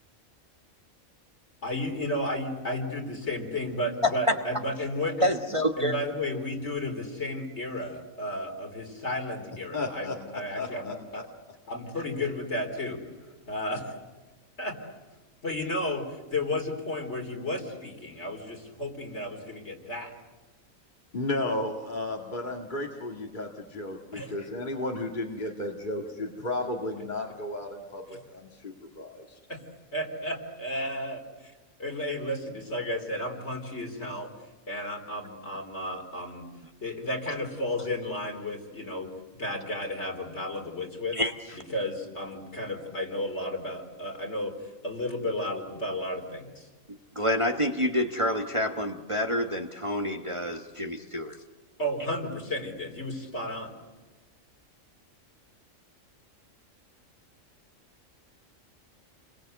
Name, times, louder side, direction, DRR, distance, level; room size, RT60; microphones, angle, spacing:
voice 1, 1.6-5.3 5.8-11.2 11.7-13.0 13.5-13.9 14.6-14.7 15.4-20.1 24.1-24.2 28.1-28.2 29.5-29.6 29.9-31.5 31.8-34.3 34.7-36.5 36.8-39.1 39.4-41.2 41.7-44.5 44.8-46.7 51.8-53.7, left 1 dB, 55° left, 2 dB, 4.5 m, -33 dB
voice 2, 4.0-4.4 5.2-5.9 41.1-41.3 47.1-51.4, left 1 dB, 25° right, 4 dB, 1.3 m, -27 dB
voice 3, 9.7-11.2 21.1-29.4, left 2 dB, 35° left, 0 dB, 2.2 m, -34 dB
29.5 x 22.5 x 8.1 m, 1.2 s
omnidirectional pair, 1.4 m